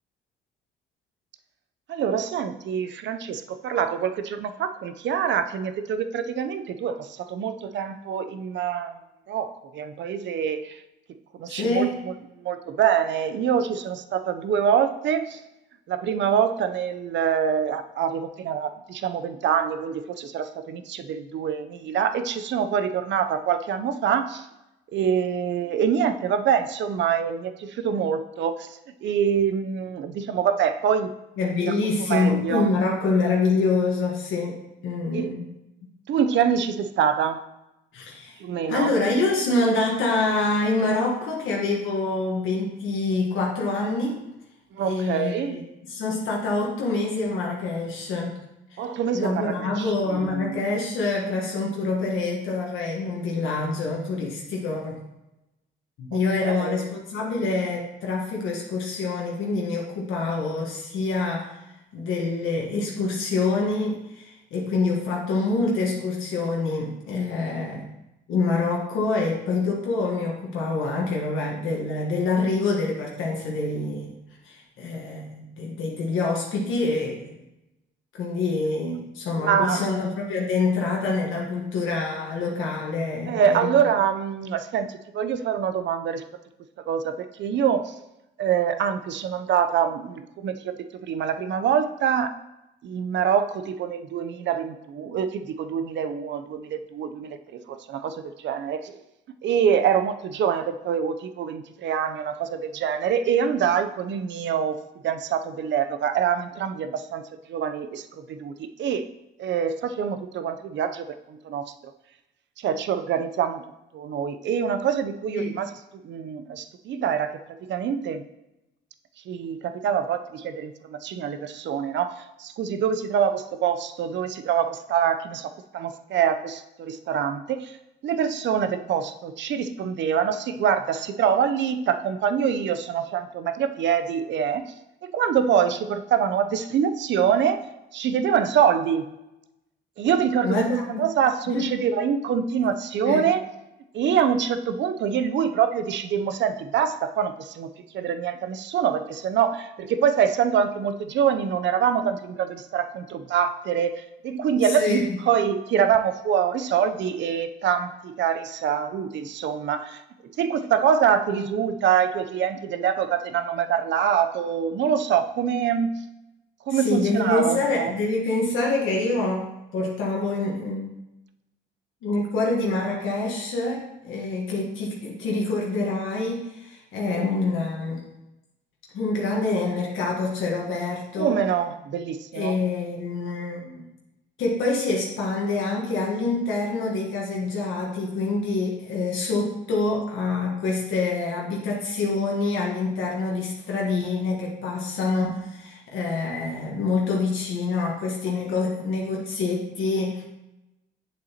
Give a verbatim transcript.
Allora, senti, Francesco, ho parlato qualche giorno fa con Chiara che mi ha detto che praticamente tu hai passato molto tempo in eh, Marocco, che è un paese che conosci molto, Sì, molto, molto bene. Io ci sono stata due volte, la prima volta nel, a- avevo appena, diciamo, venti anni, quindi forse sarà stato inizio del duemila, e ci sono poi ritornata qualche anno fa. E, e niente, vabbè, insomma, e mi è piaciuto molto. E, mh, diciamo, vabbè, poi è da Corpo bellissimo, il Meglio. Marocco è meraviglioso, sì. E Mm. tu in che anni ci sei stata? Più o Allora, meno? io sono andata in Marocco che avevo ventiquattro anni Ok. e sono stata otto mesi a Marrakech. Otto mesi a Marrakech. Lavoravo a Mm. Marrakech presso un tour operator in un villaggio turistico. Io Ok. ero responsabile traffico escursioni, quindi mi occupavo sia delle escursioni e quindi ho fatto molte escursioni eh, in Marocco e poi dopo mi occupavo anche, vabbè, del- dell'arrivo, delle partenze dei- eh, de- de- degli ospiti e quindi insomma Ma mi sono proprio addentrata nella cultura locale. Eh, e- allora, mh, senti, ti voglio fare una domanda rispetto a questa cosa, perché io eh, anche sono andata, mh, come ti ho detto prima, la prima volta in Marocco tipo nel duemilaventuno, eh, che dico duemilauno, duemiladue, duemilatré forse, una cosa del genere, e ero molto giovane perché avevo tipo ventitré anni, una cosa del genere, e andai con il mio fidanzato dell'epoca, eravamo entrambi abbastanza giovani e sprovveduti e eh, facevamo tutto quanto il viaggio per conto nostro. Cioè ci organizziamo tutto noi. E una cosa di cui io rimasi stu- mh, stupita era che praticamente ci capitava a volte di chiedere informazioni alle persone, no? Scusi, dove si trova questo posto? Dove si trova questa, che ne so, questa moschea, questo ristorante? Le persone del posto ci rispondevano, sì, guarda, si trova lì, ti accompagno io, sono cento metri a piedi, e... e quando poi ci portavano a destinazione ci chiedevano i soldi. Io mi ricordo che questa Ma- cosa succedeva in sì. continuazione e a un certo punto io e lui proprio decidemmo, senti, basta, qua non possiamo più chiedere niente a nessuno perché sennò, perché poi sai, essendo anche molto giovani non eravamo tanto in grado di stare a controbattere e quindi alla fine Sì. poi tiravamo fuori i soldi e tanti cari saluti, insomma. Se questa cosa ti risulta, i tuoi clienti dell'epoca te ne hanno mai parlato, non lo so, come, come Sì, devi funzionava un pensare, po'? devi pensare che io portavo in- nel cuore di Marrakech, eh, che ti, ti ricorderai, è un, un grande mercato a cielo Come aperto no? Bellissimo. ehm, che poi si espande anche all'interno dei caseggiati, quindi eh, sotto a queste abitazioni, all'interno di stradine che passano eh, molto vicino a questi nego- negozietti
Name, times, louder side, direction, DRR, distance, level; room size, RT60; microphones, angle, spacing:
voice 1, 1.9-9.0 9.3-10.8 11.3-15.4 15.9-24.5 24.9-31.1 31.7-31.8 32.0-32.7 35.1-35.4 36.1-37.4 38.4-38.9 44.7-45.7 48.8-50.6 56.4-56.8 79.4-79.9 83.3-86.2 86.9-88.0 88.4-92.3 92.8-99.0 99.4-107.2 107.5-109.1 109.4-111.7 112.6-113.6 113.9-115.7 116.0-118.2 119.3-127.7 128.0-134.7 135.0-137.6 137.9-139.1 140.0-140.6 141.0-143.4 143.9-166.0 166.7-167.9 177.1-177.3 181.2-182.6, right 8 dB, 65° right, 10 dB, 0.6 m, -25 dB
voice 2, 11.5-11.9 31.4-34.6 34.8-35.4 37.9-38.4 38.7-44.2 44.8-45.6 45.9-48.4 48.7-48.8 49.1-55.0 56.0-67.9 68.3-74.1 74.4-77.3 78.1-83.7 115.3-115.6 140.4-141.0 141.5-141.6 143.0-143.2 154.6-155.2 166.7-170.9 172.0-178.0 178.9-181.4 182.3-183.9 184.4-200.2, left 3 dB, 85° left, -2 dB, 1.3 m, -26 dB
7.9 x 6.7 x 2.9 m, 0.92 s
cardioid pair, 90°, 20 cm